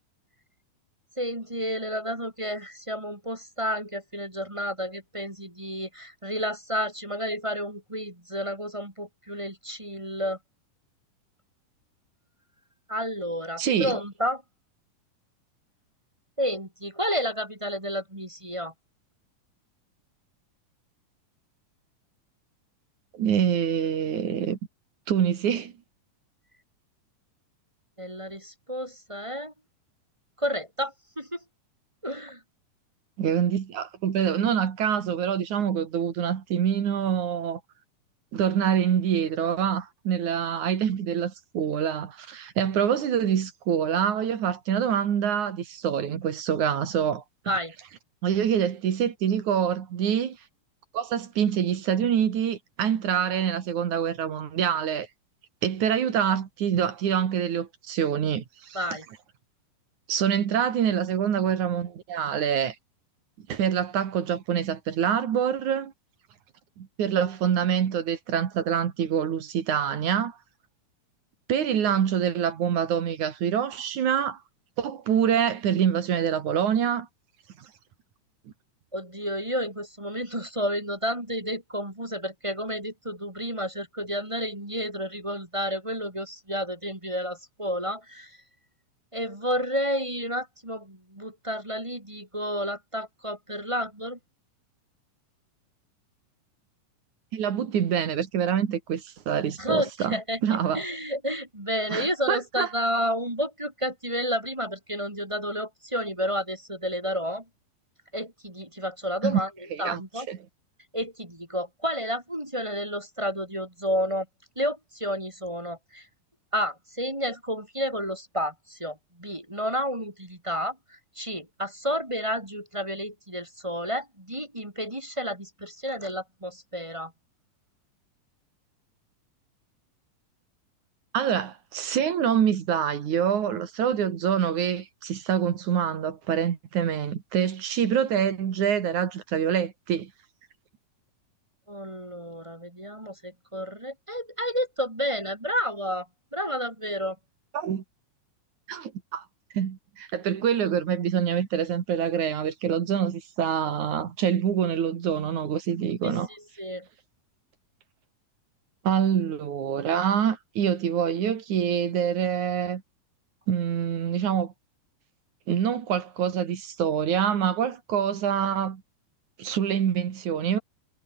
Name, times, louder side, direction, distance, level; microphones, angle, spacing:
voice 1, 1.2-10.4 12.9-14.4 16.4-18.7 28.0-29.5 30.4-31.4 32.0-32.4 47.5-47.7 58.7-59.0 78.9-88.4 89.1-94.2 99.6-107.4 108.1-109.5 109.8-110.3 110.9-114.3 114.6-116.1 116.5-127.1 141.7-146.1 146.3-147.2 156.0-156.9, equal, 10° right, 2.8 m, -31 dB
voice 2, 13.6-13.9 23.1-24.6 25.1-25.7 33.2-37.6 38.3-47.6 48.2-50.4 50.9-55.1 55.6-58.8 60.1-62.7 63.5-65.9 66.8-70.3 71.5-74.4 74.8-77.1 97.3-100.8 101.9-102.7 109.2-109.4 109.8-110.0 110.3-110.4 131.1-140.1 147.5-147.8 148.7-149.2 149.5-156.3 158.8-162.8 163.5-164.5 165.5-168.8 169.4-170.6, right 8 dB, 60° right, 3.3 m, -26 dB
omnidirectional pair, 3.9 m